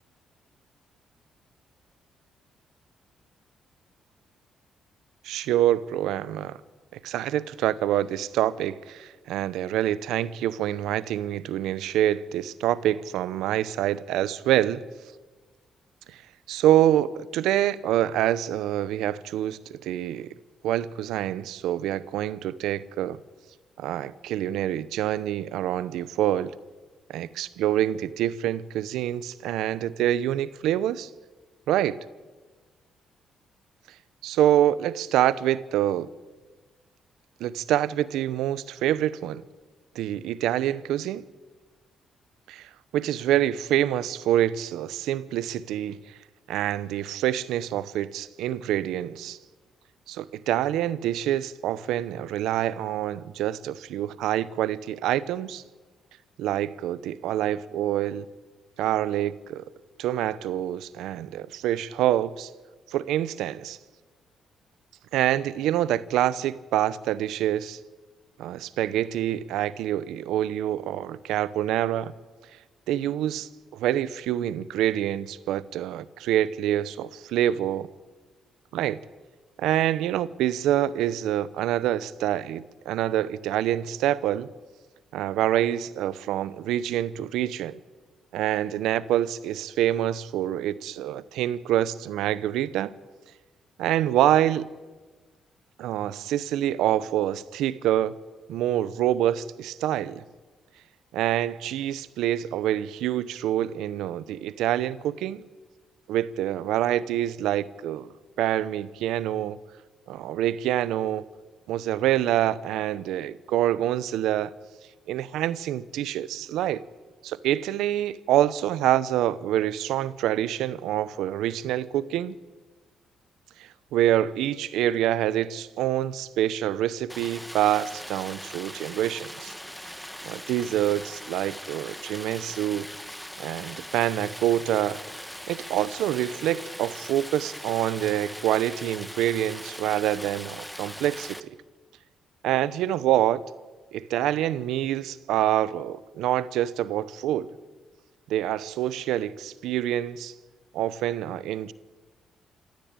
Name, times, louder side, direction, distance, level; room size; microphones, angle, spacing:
voice 1, 5.2-6.6 7.0-14.8 16.1-16.2 16.5-20.3 20.6-23.2 23.8-26.6 27.1-31.1 31.7-32.0 34.2-36.1 37.4-39.4 39.9-41.2 42.5-46.0 46.5-49.4 50.1-55.6 56.4-58.3 58.8-59.6 60.0-62.5 62.9-63.8 65.1-67.8 68.4-72.1 72.9-77.9 78.7-79.0 79.6-84.5 85.1-87.8 88.3-92.9 93.8-94.7 95.8-98.1 98.5-100.2 101.1-105.4 106.1-108.1 108.4-109.6 110.1-111.2 111.7-114.5 115.1-116.8 117.2-122.4 123.6-129.5 130.3-132.9 133.4-135.0 135.5-141.5 142.4-143.4 143.9-147.6 148.3-150.3 150.7-151.7, right 12 dB, 90° right, 0.8 m, -26 dB
Stream, 127.1-141.4, equal, 5° left, 1.5 m, -40 dB
27.0 x 13.5 x 9.0 m
cardioid pair, 90°, 0 cm